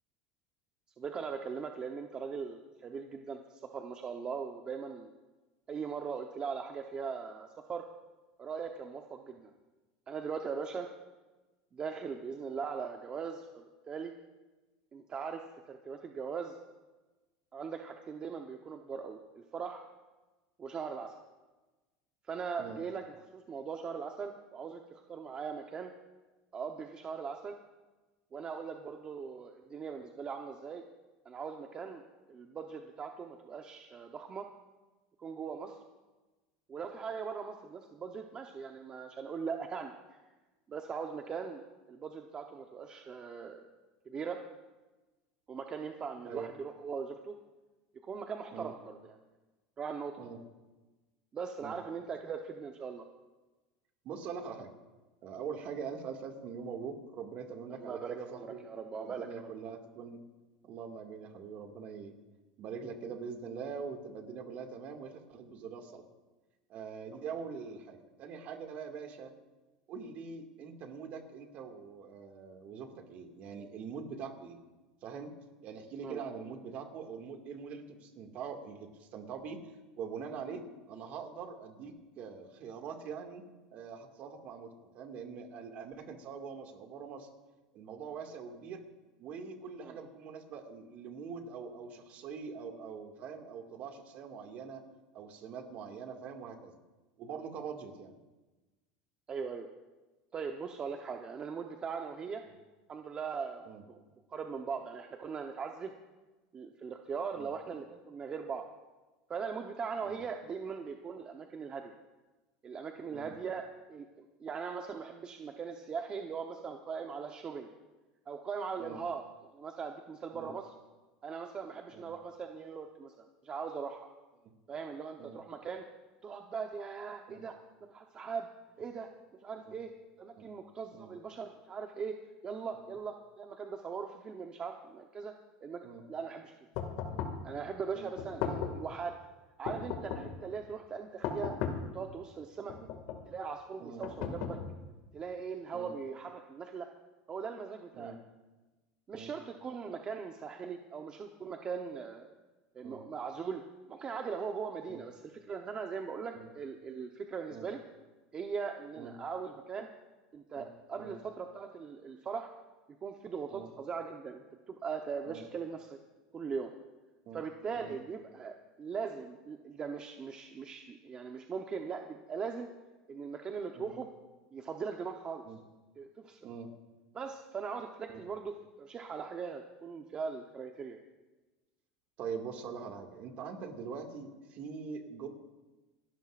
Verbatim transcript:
صديقي، انا بكلمك لان انت راجل خبير جدا في السفر ما شاء الله، ودايما اي مره قلت لي على حاجه فيها سفر رايك كان موفق جدا. انا دلوقتي يا باشا داخل باذن الله على جواز، فبالتالي انت عارف في ترتيبات الجواز عندك حاجتين دايما بيكونوا كبار قوي: الفرح وشهر العسل. فانا جاي مم. لك بخصوص موضوع شهر العسل وعاوزك تختار معايا مكان اقضي فيه شهر العسل، وانا اقول لك برضو الدنيا بالنسبه لي عامله ازاي. انا عاوز مكان البادجت بتاعته ما تبقاش ضخمه، يكون جوه مصر، ولو في حاجه بره مصر بنفس البادجت ماشي يعني، مش هنقول لا يعني. بس عاوز مكان البادجت بتاعته ما تبقاش آه، كبيره، ومكان ينفع ان ايوه. الواحد يروح هو وزوجته، يكون مكان مم. محترم برضه يعني. راعي النقطه دي. مم. بس انا عارف مم. ان انت اكيد هتفيدني ان شاء الله. بص اقول لك على حاجه. آه، اول حاجه الف الف الف مليون مبروك، ربنا يتمم لك الله على خير يبارك يا في عمرك صاحبي، يا رب، عقبالك والدنيا يا رب. كلها تكون. اللهم امين يا حبيبي، ربنا يبارك لك كده باذن الله، وتبقى الدنيا كلها تمام ويخلف عليك بالذريه الصالحه. آه، دي ربنا يخليك. اول حاجه. تاني حاجه بقى يا باشا، قول لي انت مودك انت و- آه، وزوجتك ايه؟ يعني المود بتاعكوا ايه؟ فاهم؟ يعني احكي لي كده امم عن المود بتاعكوا، او المود ايه، المود اللي انتوا بتستمتعوا اللي بتستمتعوا بيه، وبناء عليه انا هقدر اديك آه، خيارات يعني آه، هتتوافق مع مودكم. فاهم؟ لان الاماكن سواء جوه مصر او بره مصر الموضوع واسع وكبير، وكل حاجه امم بتكون مناسبه لمود او او شخصي او او فاهم، او طباع شخصيه معينه او سمات معينه، فاهم؟ وهكذا. وبرضه كبادجت يعني. ايوه ايوه. طيب بص اقول لك حاجه، انا المود بتاعنا وهي الحمد لله مم. م- مقارب من بعض يعني. احنا كنا هنتعذب في الاختيار لو مم. احنا الاثنين كنا غير بعض. فانا المود بتاعنا مم. وهي دايما بيكون الاماكن الهاديه. الاماكن مم. الهاديه ال- يعني انا مثلا ما بحبش المكان السياحي اللي هو مثلا قائم على الشوبينج او قائم على مم. الابهار. يعني مثلا اديك مثال بره مم. مصر، انا مثلا ما بحبش ان أنا مم. اروح مثلا نيويورك مثلا، مش عاوز اروحها. مم. فاهم؟ اللي هو انت مم. تروح مكان تقعد بقى يا ايه مم. ده ناطحات سحاب، ايه ده مش عارف مم. ايه، اماكن مكتظه مم. بالبشر مش عارف ايه، يلا يلا لا المكان ده صوروا في فيلم مش عارف كذا. المكان مم. لا انا ما بحبش كده. انا احب يا باشا مم. مثلا ايه الواحات. عارف انت الحته اللي هي تروح تنتخ فيها وتقعد تبص للسماء، تلاقي عصفور مم. بيصوصو جنبك، تلاقي ايه الهواء مم. بيحرك النخله. هو ده المزاج بتاعي. مم. مش شرط تكون مكان ساحلي او مش شرط تكون مكان آه، م- معزول. ممكن عادي لو هو جوه مدينه، بس الفكره ان انا زي ما بقول لك ال- الفكره بالنسبه لي هي ان انا عاوز مكان. انت قبل الفتره بتاعه ال- الفرح بيكون في ضغوطات فظيعه جدا، انت بتبقى يا باشا تكلم نفسك كل يوم. فبالتالي بيبقى لازم، ده مش مش مش يعني مش ممكن، لا بيبقى لازم ان المكان اللي تروحه يفضي لك دماغ خالص، ت- تفصل. بس فانا عاوزك تركز برضو في الترشيح على حاجه تكون فيها الكرايتيريا دي. طيب بص اقول لك على حاجه. انت عندك دلوقتي في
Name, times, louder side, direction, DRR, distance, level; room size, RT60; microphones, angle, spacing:
voice 1, 1.0-5.1 5.7-7.9 8.4-9.5 10.1-10.9 11.7-14.1 14.9-15.4 15.7-16.6 17.5-19.8 20.6-21.1 22.3-25.9 26.5-27.5 28.3-30.8 31.2-32.0 32.3-34.5 35.2-35.8 36.7-40.2 40.7-43.7 44.1-44.4 45.5-47.4 48.0-49.2 49.8-50.1 51.3-53.0 57.8-59.3 76.0-76.2 89.8-90.0 99.3-99.7 100.3-102.4 102.9-104.0 104.3-105.9 106.5-108.6 109.3-111.9 112.6-113.6 113.9-117.7 118.3-119.2 119.5-120.7 121.2-124.1 124.7-125.8 126.2-127.5 127.9-128.5 128.8-129.1 129.4-129.9 130.2-132.2 132.4-135.3 135.6-136.5 137.4-139.1 139.6-141.5 141.9-142.8 143.3-144.6 145.1-146.9 147.3-148.2 149.1-152.3 152.7-153.6 153.9-157.8 158.3-159.9 160.3-162.5 163.0-166.0 166.3-166.7 167.3-172.7 173.1-174.1 174.5-175.5 176.0-176.5 177.1-181.0, right 6 dB, 30° right, 4 dB, 0.9 m, -40 dB
voice 2, 54.0-54.7 55.2-58.7 59.0-60.2 60.6-62.1 62.6-66.0 66.7-69.3 69.9-74.6 75.0-75.3 75.6-79.6 80.0-83.4 83.7-84.7 84.9-87.3 87.7-88.8 89.2-94.8 95.1-96.7 97.2-98.1 103.7-103.8 107.3-107.5 110.0-110.2 113.1-113.3 118.8-119.0 120.3-120.5 121.9-122.1 125.2-125.4 127.3-127.5 129.5-129.8 130.4-130.5 130.9-131.1 132.7-132.9 135.8-136.0 137.1-137.3 137.9-138.1 142.7-142.9 143.8-144.0 145.7-145.9 147.9-148.2 149.1-149.3 152.8-153.0 154.9-155.0 156.3-156.5 157.5-157.7 159.0-159.1 160.6-160.7 160.9-161.2 163.5-163.7 165.3-165.4 167.2-167.4 167.8-168.0 173.7-173.9 175.5-175.6 176.4-176.7 178.1-178.2 182.2-185.3, right 6 dB, 50° right, 4 dB, 2.1 m, -43 dB
sound 1, 136.8-137.5 138.2-138.9 139.7-140.4 141.2-142.0 142.7-143.3 144.0-144.9, left 6 dB, 70° left, 2.1 m, -37 dB
28.0 x 13.0 x 2.5 m, 1.2 s
supercardioid pair, 115°, 3 cm